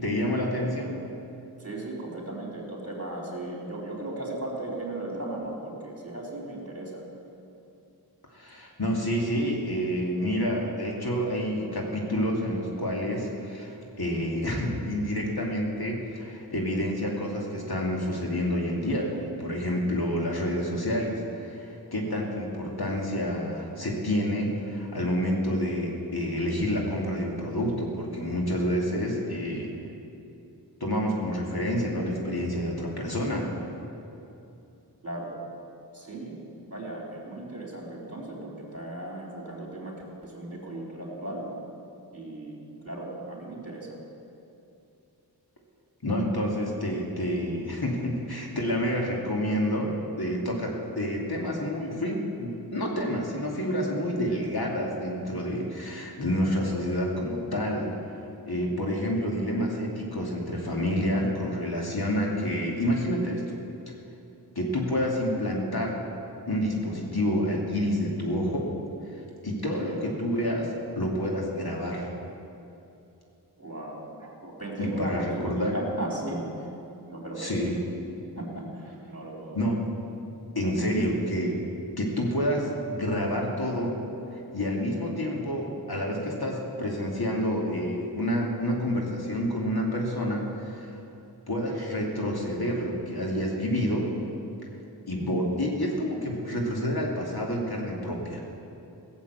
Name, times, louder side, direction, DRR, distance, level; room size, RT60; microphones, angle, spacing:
voice 1, 0.0-1.0 8.3-29.7 30.8-33.5 46.0-49.9 50.2-57.9 58.4-63.4 64.5-66.0 66.5-68.7 69.1-72.1 74.8-75.7 77.4-77.8 79.5-79.8 80.5-81.6 82.0-84.0 84.5-91.0 91.5-94.1 95.1-98.4, equal, 65° left, -1 dB, 2.5 m, -28 dB
voice 2, 1.6-7.0 35.0-35.3 35.9-36.4 36.7-41.5 42.1-42.6 42.8-44.0 69.8-70.0 73.6-76.7 77.1-77.7 78.4-79.8, right 1 dB, 35° right, -2 dB, 3.7 m, -36 dB
17.0 x 7.4 x 8.1 m, 2.7 s
wide cardioid pair, 60°, 40 cm